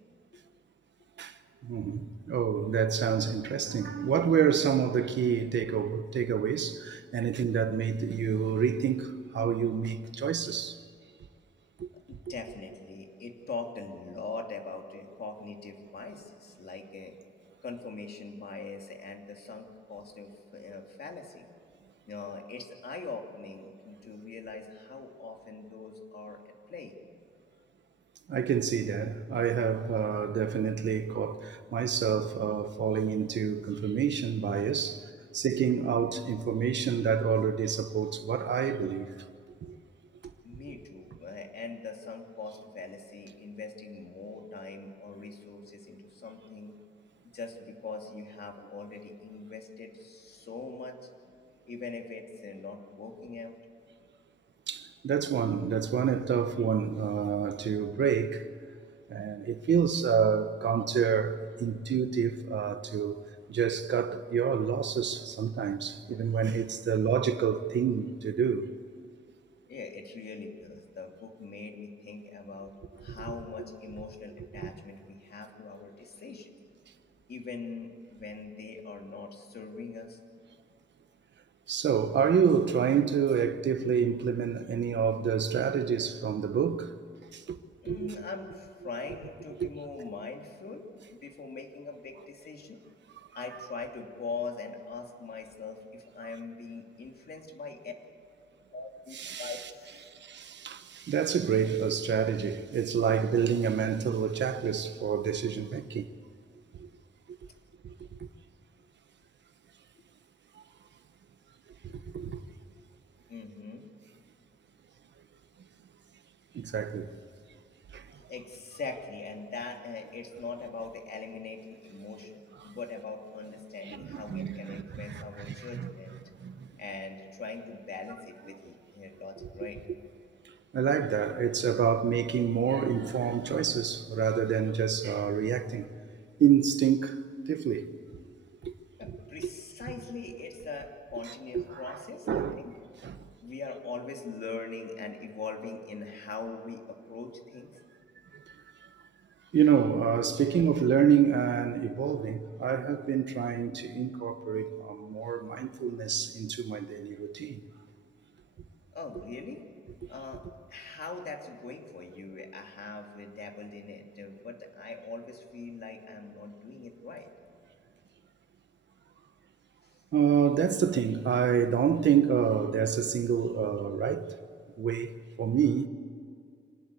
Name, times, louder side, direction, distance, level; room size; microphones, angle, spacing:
voice 1, 1.2-10.8 11.8-11.9 28.3-39.1 39.6-39.8 54.7-58.5 59.1-63.2 63.5-68.7 73.1-73.4 74.5-74.7 81.7-86.9 87.3-87.6 87.9-88.2 89.6-89.7 99.1-99.6 100.1-106.1 106.7-106.9 107.3-107.4 107.8-108.2 111.9-112.4 116.5-117.1 117.9-118.1 122.6-122.7 123.8-125.9 126.4-126.7 129.4-129.5 130.4-135.9 136.4-137.2 137.5-137.9 138.6-138.7 139.4-139.5 141.5-142.0 142.3-142.6 143.0-143.2 148.3-148.9 149.5-157.6 170.1-174.3 174.8-175.1 175.4-175.9, right 8 dB, 90° right, 1.2 m, -28 dB
voice 2, 12.1-17.1 17.6-21.5 22.1-26.9 40.4-46.7 47.3-51.0 51.7-53.5 69.7-72.7 73.0-76.6 77.3-80.2 87.8-92.8 93.3-97.9 98.7-100.1 111.9-112.0 113.3-113.8 118.2-126.2 126.8-129.8 139.0-142.6 143.4-146.8 147.1-147.7 158.9-159.6 160.1-160.4 160.7-167.3, left 4 dB, 60° left, 2.8 m, -42 dB
26.0 x 19.0 x 8.5 m
wide cardioid pair, 150°, 18 cm